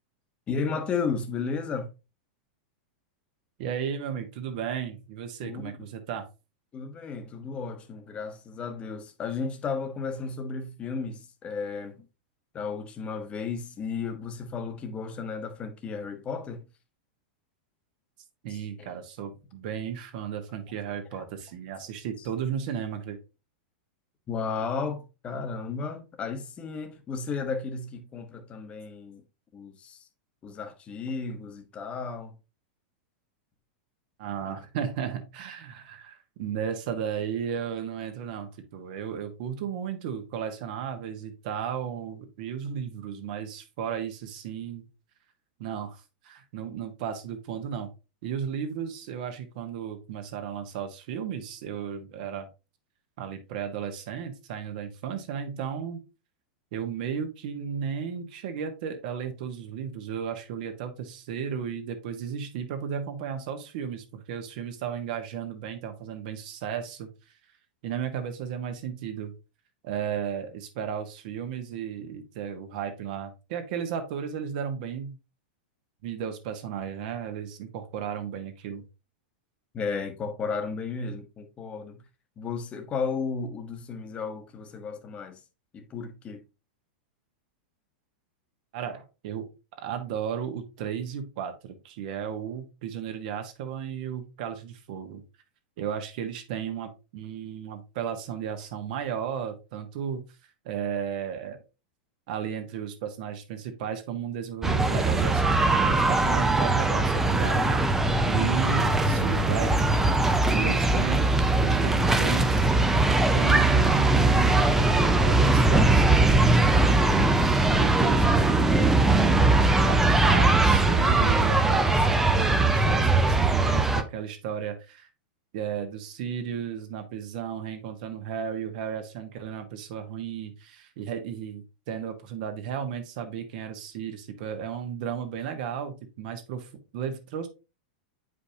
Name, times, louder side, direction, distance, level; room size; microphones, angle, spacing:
voice 1, 0.5-1.9 5.4-5.9 6.7-12.1 12.5-16.6 18.5-19.0 24.3-29.2 29.5-30.0 30.4-32.3 34.5-34.6 79.7-82.0 82.4-85.4 85.7-86.4, left 5 dB, 20° left, 1.1 m, -34 dB
voice 2, 3.6-6.2 18.4-23.2 34.2-44.8 45.6-47.9 48.2-52.5 53.2-56.0 56.7-67.1 67.8-69.3 69.8-75.2 76.0-78.8 88.7-89.5 89.8-95.2 95.8-100.2 100.6-101.6 102.3-107.8 108.3-110.0 110.5-111.3 111.6-112.7 113.3-114.7 115.2-119.0 119.9-125.1 125.5-137.5, right 8 dB, 55° right, 1.4 m, -34 dB
sound 1, 104.6-124.0, right 2 dB, 5° right, 0.6 m, -21 dB
8.3 x 5.1 x 2.8 m
supercardioid pair, 145°, 5 cm